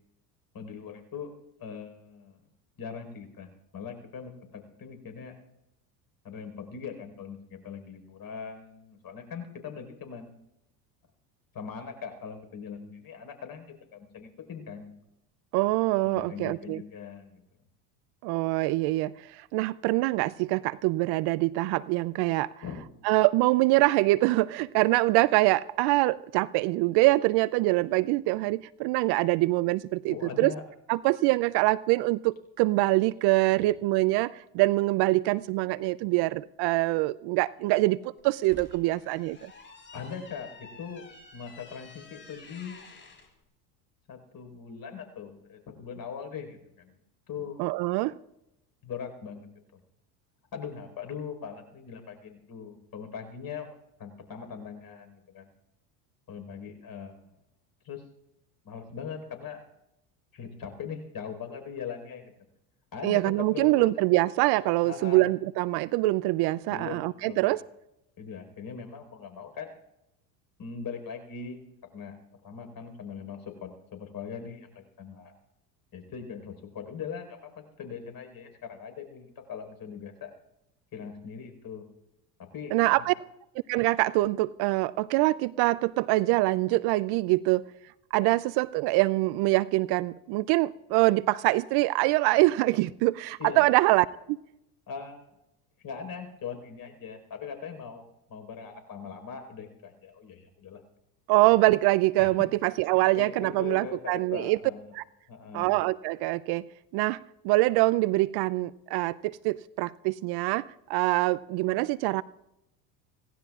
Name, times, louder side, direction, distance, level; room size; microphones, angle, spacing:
voice 1, 0.5-1.3 1.6-2.4 2.8-3.5 3.7-5.4 6.2-10.3 11.5-14.9 16.0-17.4 22.6-22.8 30.1-30.6 39.9-41.0 41.3-43.0 44.1-46.9 47.3-47.6 48.8-49.5 49.7-49.8 50.5-53.7 54.0-55.5 56.3-57.2 57.8-58.0 58.6-59.6 60.3-62.3 62.9-64.2 64.8-65.3 66.7-67.6 68.2-69.8 70.6-71.6 71.9-72.2 72.4-75.3 75.9-80.3 80.9-81.8 82.5-83.1 93.4-93.6 94.9-95.3 95.8-100.8 102.2-102.5 102.8-104.8 105.3-105.7, left 6 dB, 45° left, 4.6 m, -40 dB
voice 2, 15.5-16.8 18.2-22.5 23.0-30.5 30.9-39.5 47.6-48.1 63.0-67.6 82.7-83.1 83.7-87.7 88.1-94.4 101.3-104.6 105.0-105.1 105.5-106.7 106.9-107.2 107.4-112.2, right 20 dB, 55° right, 0.5 m, -24 dB
sound 1, 38.2-43.3, left 3 dB, 25° left, 4.7 m, -50 dB
26.0 x 17.5 x 2.4 m
hypercardioid pair, 85°, 48 cm